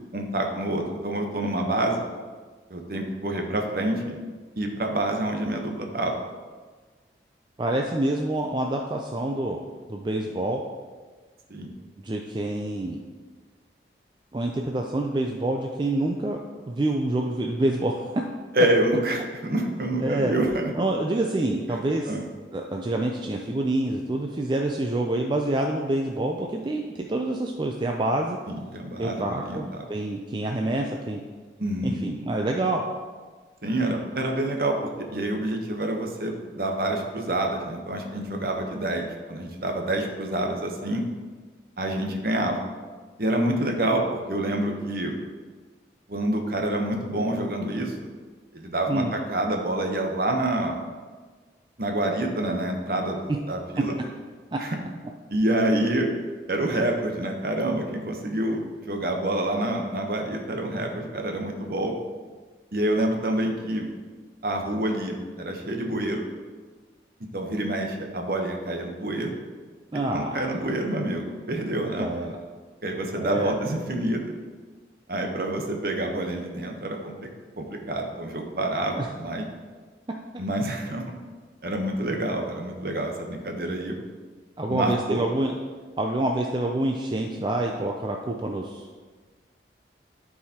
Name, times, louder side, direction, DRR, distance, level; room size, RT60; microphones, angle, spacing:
voice 1, 0.1-2.0 2.7-4.2 4.6-6.2 11.5-11.7 18.5-20.7 22.1-22.2 28.5-29.9 31.6-32.0 33.6-34.8 35.1-41.0 41.8-42.6 43.2-45.2 46.1-48.1 48.5-50.8 51.8-53.9 54.6-54.8 55.3-56.1 56.5-61.9 62.7-63.9 64.4-66.2 67.2-69.4 70.1-72.1 72.8-74.4 75.1-77.1 77.6-79.4 80.4-81.1 81.6-84.0 84.7-85.2, right 1 dB, 55° right, 2 dB, 0.9 m, -27 dB
voice 2, 7.6-9.6 9.9-10.6 12.0-13.0 14.3-16.4 16.7-18.0 20.0-20.3 20.8-22.1 22.5-28.4 29.0-31.2 31.8-32.8 48.9-49.1 54.5-54.6 69.9-70.5 72.0-72.4 73.2-73.6 79.0-79.1 84.6-85.6 86.0-88.8, right 1 dB, 25° right, 1 dB, 0.4 m, -27 dB
11.5 x 4.7 x 2.9 m, 1.4 s
head